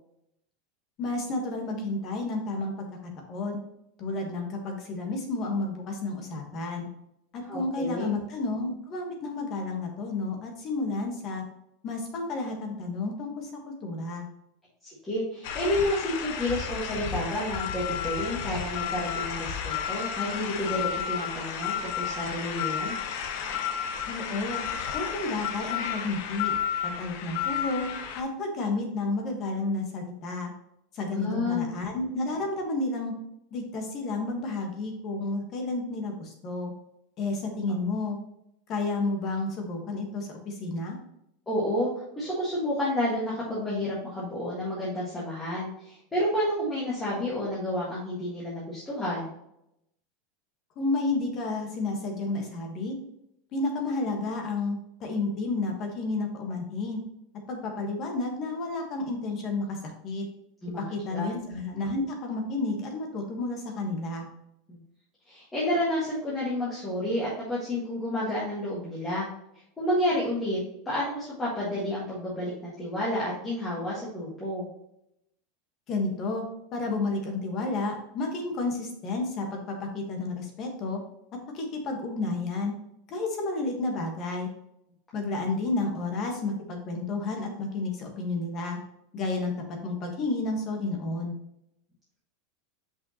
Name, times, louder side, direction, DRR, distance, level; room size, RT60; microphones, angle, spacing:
voice 1, 1.0-2.9 3.3-3.6 4.0-6.9 7.3-11.4 11.8-14.3 24.1-24.6 24.9-26.5 26.8-27.9 28.1-30.5 30.9-33.1 33.5-36.7 37.2-38.2 38.7-41.0 50.8-53.0 53.5-57.0 57.5-59.8 60.0-60.2 60.8-64.3 75.9-76.4 76.7-81.0 81.5-82.7 83.1-84.5 85.1-88.8 89.1-91.3, left 3 dB, 30° left, 3 dB, 1.4 m, -31 dB
voice 2, 7.5-8.1 14.8-22.9 31.1-31.7 37.7-37.8 41.5-41.9 42.1-49.3 60.6-60.8 61.1-61.3 64.7-64.8 65.3-69.3 69.8-70.6 70.8-74.7, left 1 dB, 10° left, -7 dB, 1.7 m, -30 dB
sound 1, 15.4-28.2, left 8 dB, 55° left, 0.9 m, -32 dB
6.3 x 5.6 x 2.9 m, 0.79 s
supercardioid pair, 170°, 0 cm